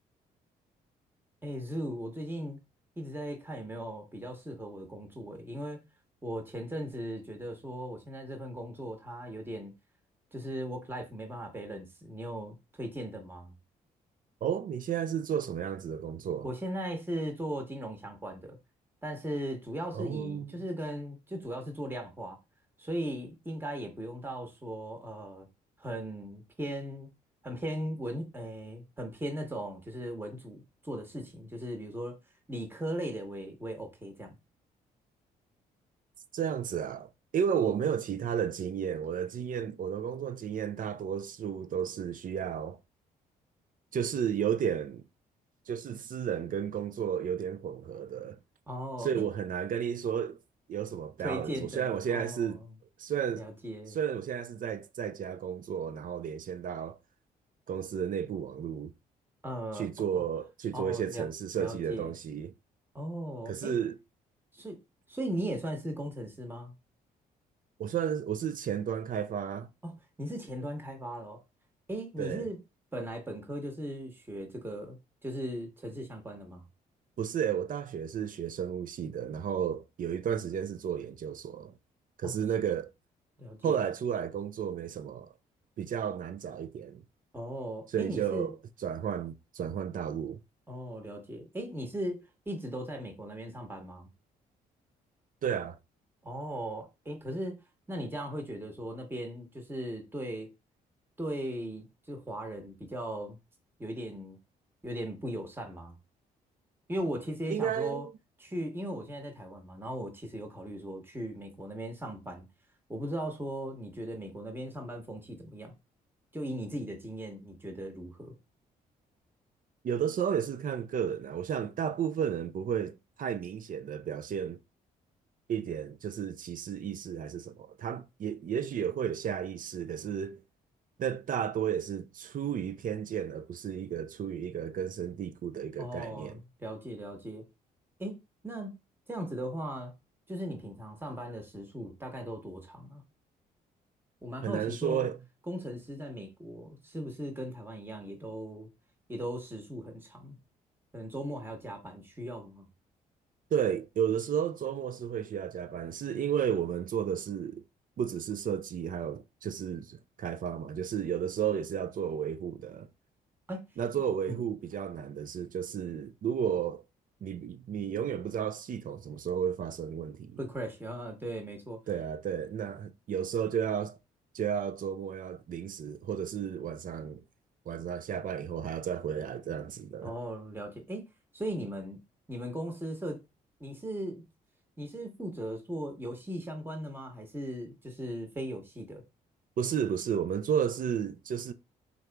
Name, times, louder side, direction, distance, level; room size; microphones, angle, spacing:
voice 1, 1.4-2.6 3.0-5.8 6.2-9.7 10.3-13.5 16.4-18.6 19.0-22.4 22.8-25.5 25.8-27.1 27.4-32.2 32.5-34.3 48.7-49.2 51.2-52.6 53.3-54.0 59.4-59.9 60.7-61.3 61.6-62.1 62.9-63.8 64.5-64.8 65.1-66.7 69.8-71.4 71.9-72.6 72.9-76.6 82.2-82.3 83.4-83.8 87.3-88.5 90.7-94.1 96.2-97.6 97.9-100.5 101.2-103.4 103.8-104.4 104.8-106.0 106.9-108.1 108.4-112.5 112.9-115.7 116.3-118.3 135.8-137.4 138.0-138.8 139.1-139.9 140.3-143.0 144.2-145.1 145.5-148.7 149.1-150.4 150.9-152.7 163.5-163.7 164.3-164.4 170.4-171.8 180.0-181.1 181.3-182.0 182.3-183.2 183.6-184.2 184.8-189.0, right 1 dB, 10° right, 1.1 m, -38 dB
voice 2, 14.4-16.5 19.9-20.7 36.3-42.8 43.9-45.0 45.7-48.4 49.0-50.4 50.7-52.6 53.0-53.5 53.9-57.0 57.7-58.9 59.8-62.5 63.5-64.0 67.8-69.7 72.2-72.5 77.2-81.7 82.2-82.9 83.6-85.3 85.8-87.0 87.9-88.5 88.8-90.4 95.4-95.8 107.5-108.1 119.8-124.6 125.5-130.4 131.0-136.4 144.4-145.2 153.5-157.6 158.0-162.9 163.8-166.8 167.2-170.4 171.9-174.0 174.3-177.2 177.7-180.1 189.6-191.5, right 8 dB, 50° right, 0.5 m, -33 dB
3.8 x 2.9 x 2.2 m
supercardioid pair, 55°, 18 cm